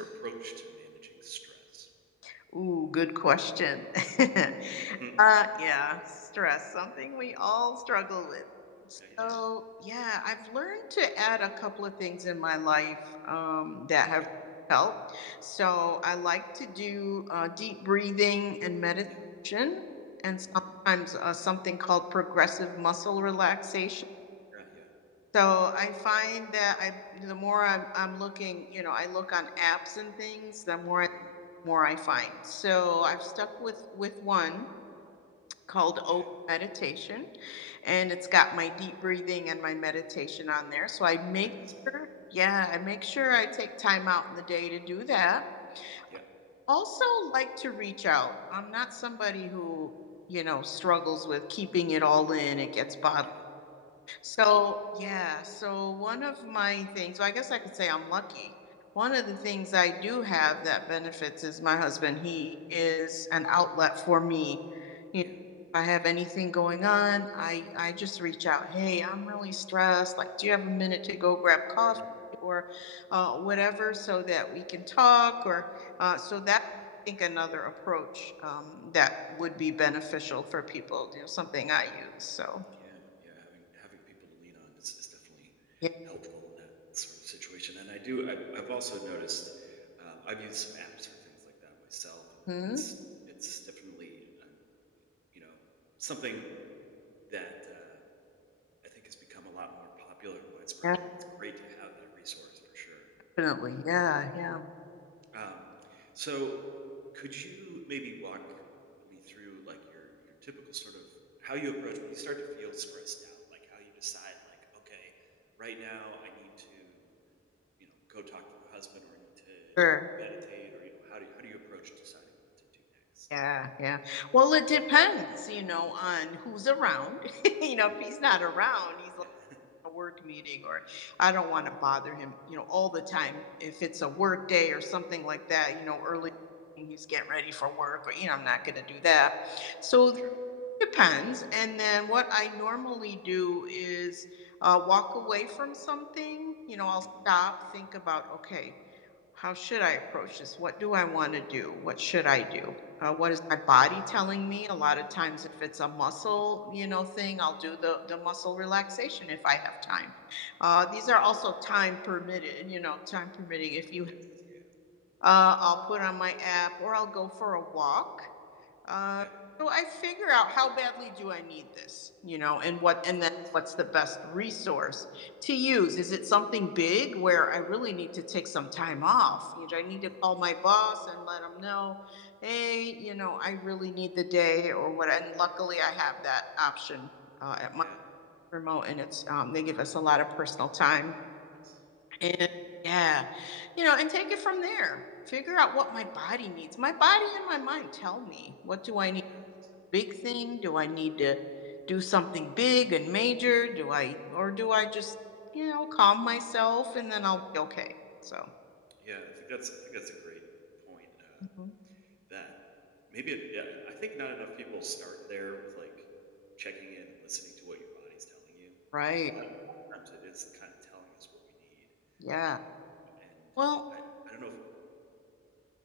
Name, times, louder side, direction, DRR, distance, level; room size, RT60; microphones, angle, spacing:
voice 1, 0.0-1.9 5.0-5.1 8.9-9.4 14.2-14.3 19.0-19.2 20.4-20.6 24.5-24.9 31.0-31.3 36.1-36.3 41.4-41.5 46.1-46.2 53.2-53.3 65.2-65.4 71.9-72.2 82.7-92.9 93.3-94.6 95.3-95.6 96.0-96.5 97.3-98.0 98.8-101.0 101.4-103.1 105.3-106.5 107.1-108.6 109.0-110.1 110.4-111.1 111.4-114.6 114.9-115.1 115.6-117.1 117.8-119.8 120.2-122.2 122.7-122.8 123.2-123.3 129.2-129.6 136.2-136.3 147.0-147.1 153.3-153.4 164.0-164.2 164.5-164.6 169.2-169.3 180.0-180.3 187.7-188.0 191.5-191.8 199.3-199.7 209.0-210.4 210.9-211.5 211.8-211.9 212.3-212.5 213.1-215.9 216.6-218.8 219.2-219.5 219.9-221.2 221.4-221.9 222.4-222.5 223.2-223.5 223.9-224.6, right 4 dB, 55° right, 8 dB, 0.7 m, -44 dB
voice 2, 2.2-6.0 6.3-8.4 8.9-13.0 13.2-14.2 14.7-19.1 19.4-19.8 20.2-24.0 25.3-31.1 31.6-34.7 35.7-36.2 36.5-41.5 41.9-45.4 45.8-46.1 46.7-49.9 50.3-53.3 54.1-58.5 59.0-65.2 65.7-70.1 70.4-72.0 72.4-76.6 77.1-82.6 85.8-85.9 92.5-92.8 100.8-101.0 103.4-104.7 119.8-120.1 123.3-129.1 129.8-136.3 136.8-140.2 140.8-144.2 144.6-148.7 149.4-152.7 153.0-164.1 165.2-168.3 168.9-169.3 169.6-187.1 187.4-187.8 188.5-191.1 192.2-192.5 192.8-195.0 195.3-199.2 199.9-201.4 201.9-205.1 205.5-207.9 208.2-208.5 211.6-211.7 218.9-219.3 222.2-222.6 223.6-223.8, left 8 dB, 75° left, 16 dB, 0.3 m, -29 dB
9.2 x 6.9 x 6.4 m, 2.7 s
head